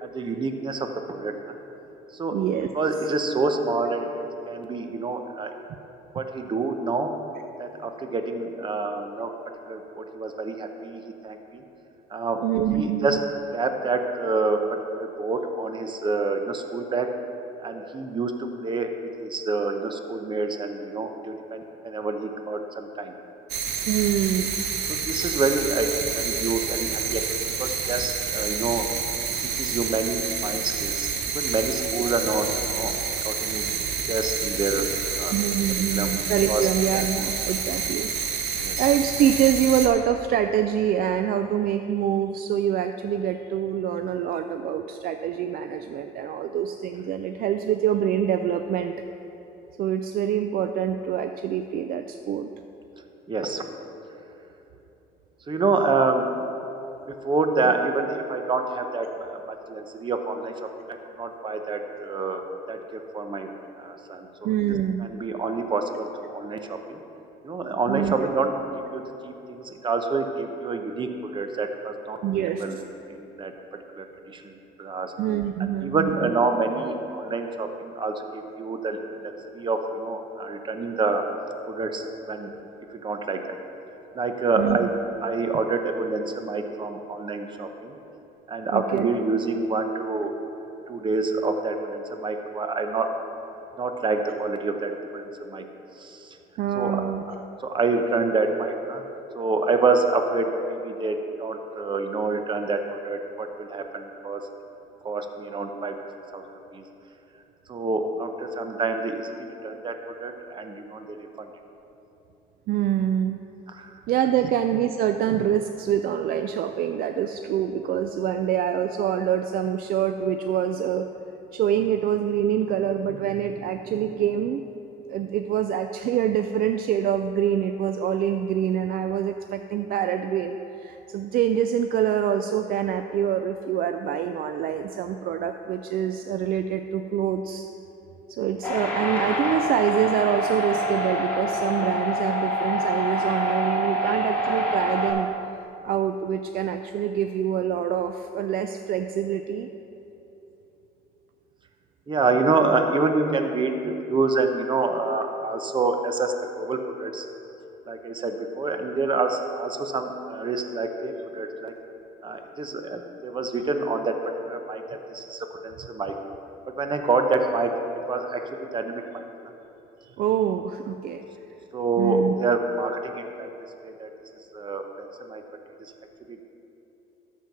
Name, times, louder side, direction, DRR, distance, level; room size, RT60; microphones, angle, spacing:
voice 1, 0.0-1.5 2.1-2.4 2.7-4.1 4.5-5.5 6.1-7.1 7.6-9.3 9.7-11.6 12.1-12.4 12.7-13.2 13.5-14.6 14.9-17.1 17.6-18.9 19.2-23.1 24.9-28.8 29.4-32.9 33.2-33.6 34.0-35.3 35.9-36.2 36.5-36.7 38.6-38.9 53.3-53.6 55.5-56.3 57.2-60.5 60.9-63.5 63.8-64.5 65.0-67.0 67.4-72.2 72.6-72.8 73.1-73.5 74.0-75.1 75.8-81.2 81.7-82.5 82.9-83.6 84.1-84.9 85.2-87.9 88.5-90.3 90.9-93.1 93.8-95.6 96.0-96.4 96.7-97.0 97.6-99.0 99.3-104.4 105.0-106.0 106.3-106.8 107.7-111.5 113.7-113.9 152.1-157.3 157.9-161.7 162.2-164.1 164.5-164.8 165.1-166.1 166.7-167.7 168.1-169.2 171.7-173.5 173.8-174.1 174.5-175.4 175.8-175.9 176.3-176.4, right 3 dB, 30° right, 6 dB, 0.8 m, -27 dB
voice 2, 2.3-2.7 12.4-13.2 23.9-24.6 35.3-38.1 38.8-48.9 49.8-52.5 64.4-65.1 67.9-68.3 72.2-72.6 75.2-76.3 84.6-84.9 88.7-89.1 96.6-97.2 112.7-113.4 114.1-121.1 121.5-124.6 125.1-137.7 138.3-145.3 145.8-149.7 170.2-171.2 172.0-172.3, right 10 dB, 60° right, 8 dB, 0.4 m, -25 dB
sound 1, 23.5-39.9, right 6 dB, 80° right, 0.9 m, -28 dB
sound 2, 138.6-145.1, equal, 10° left, 2.0 m, -26 dB
13.0 x 4.6 x 5.9 m, 3.0 s
cardioid pair, 110°, 17 cm